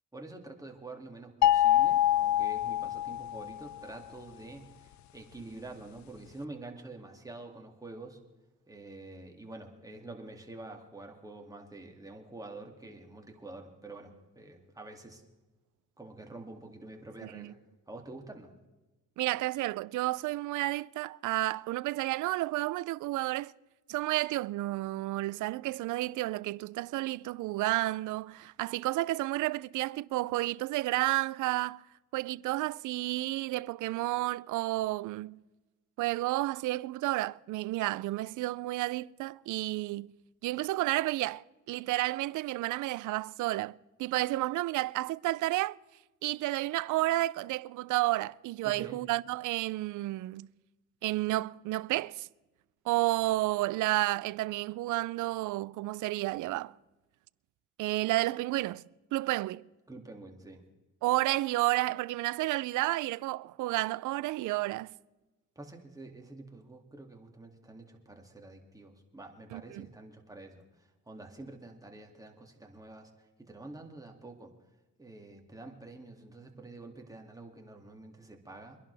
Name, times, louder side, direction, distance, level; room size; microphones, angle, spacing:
voice 1, 0.1-8.2 8.7-15.2 16.0-17.6 17.9-18.5 48.6-49.0 59.9-60.6 65.6-74.5 75.0-78.8, right 2 dB, 10° right, 2.5 m, -47 dB
sound 1, 1.4-3.7, left 12 dB, 70° left, 0.5 m, -25 dB
voice 2, 17.2-17.5 19.2-23.5 23.9-31.8 32.1-35.4 36.0-40.1 40.4-45.8 46.2-50.5 51.0-52.3 52.9-56.7 57.8-58.8 59.1-59.6 61.0-64.9 69.5-69.9, right 18 dB, 80° right, 0.5 m, -31 dB
24.5 x 11.0 x 3.4 m
cardioid pair, 90°, 30 cm